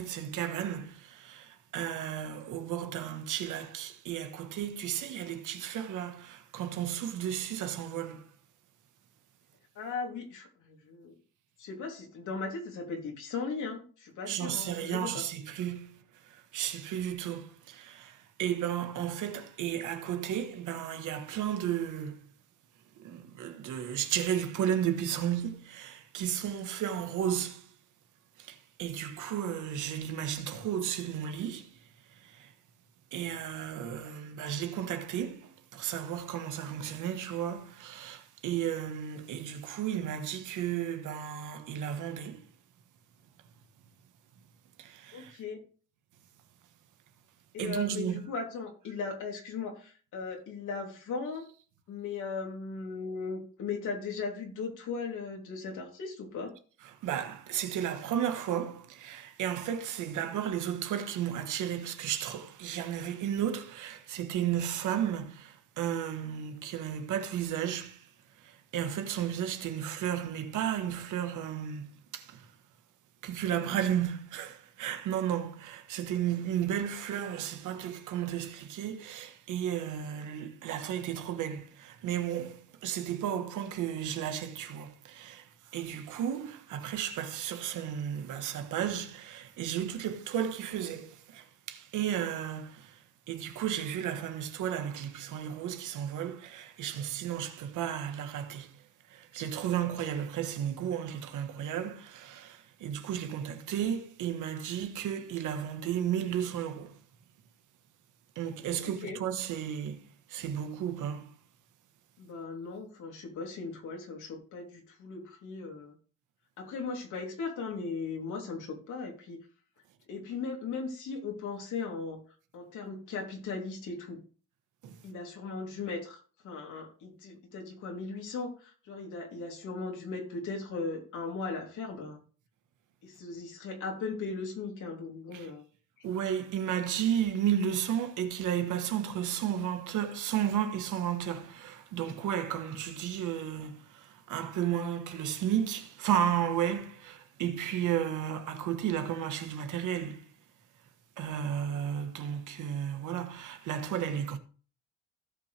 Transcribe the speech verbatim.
C'est une cabane euh, au bord d'un petit lac. Et à côté, tu sais, il y a les petites fleurs là. Quand on souffle dessus, ça s'envole. Ah oui, je, je, je sais pas si dans ma tête ça s'appelle des pissenlits, hein. Je suis pas J'en sûre, sais hein. Je rien, sais je pas. sais plus. Je sais plus du tout. Et ben, en fait, et à côté, ben, il y a plein de, de, je dirais, du pollen de pissenlit qui sont faits en rose. Et du coup, euh, je l'imagine trop au-dessus de mon lit. Et euh, bah, je l'ai contacté pour savoir comment ça fonctionnait, tu vois. Et, euh, et du coup, il m'a dit que ben, il la vendait. Ok. Et Et euh, donc, je mais me... du coup, attends, il a, excuse-moi, euh, il la vend, mais euh, mais t'as déjà vu d'autres toiles de cet artiste ou pas? bah, c'était la première fois. Et en fait, c'est d'abord les autres toiles qui m'ont attirée parce que je trouve, il y en avait une autre. C'était une femme euh, qui n'avait pas de visage. Et en fait, son visage, c'était une fleur, mais pas une fleur euh, cuculapraline. Non, non. C'était une, une belle fleur, je sais pas te- comment t'expliquer. Et euh, la toile était trop belle. Mais bon, c'était pas au point que je l'achète, tu vois. Et du coup, après, je suis passée sur son, bah, sa page et j'ai vu toutes les toiles qu'il faisait. Et, euh, et du coup, j'ai vu la fameuse toile avec les pissenlits roses qui s'envolent. Et je me suis dit, non, je peux pas la rater. Je l'ai trouvé incroyable. Après, c'est mes goûts, hein, je l'ai trouvé incroyable. Et du coup, je l'ai contacté et il m'a dit qu'il a vendu mille deux cents euros. Donc, est-ce que Ok. pour toi, c'est c'est beaucoup ou pas? Bah non, enfin je sais pas, c'est une toile, ça me choque pas du tout le prix. euh. Après, moi, je suis pas experte, hein, mais moi, ça me choque pas. Et puis, et puis même, même si on pensait en, en termes capitalistes et tout, il a sûrement dû mettre, enfin, il t- il t'a dit quoi, mille huit cents? Genre, il a, il a sûrement dû mettre peut-être euh, un mois à la faire, ben, il, se- il serait à peine payé le SMIC, hein, donc bon. euh. Ouais, il m'a dit mille deux cents et qu'il avait passé entre cent vingt heures- cent vingt et cent vingt heures. Donc ouais, comme tu dis, euh, un peu moins que le SMIC. Enfin, ouais. Et puis, euh, à côté, il a quand même acheté du matériel. Euh, donc, euh, voilà. La toile, elle est grande.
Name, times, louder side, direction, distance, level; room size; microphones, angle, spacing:
voice 1, 0.0-8.3 14.3-22.3 23.0-27.7 28.4-31.8 32.2-32.5 33.1-42.5 44.8-45.4 47.6-48.3 57.0-68.1 68.4-72.5 73.2-93.0 93.3-98.7 99.1-107.0 108.3-111.3 124.8-125.0 135.3-135.5 136.0-150.3 151.2-154.4, right 10 dB, 85° right, 1.3 m, -33 dB
voice 2, 9.7-11.1 11.6-15.2 45.1-45.6 47.5-51.4 51.9-56.5 108.8-109.2 112.2-115.9 116.6-119.4 120.1-122.2 122.5-124.2 125.0-126.2 126.4-132.2 133.0-135.6, left 4 dB, 80° left, 3.2 m, -38 dB
16.0 x 5.9 x 3.3 m
cardioid pair, 90°, 30 cm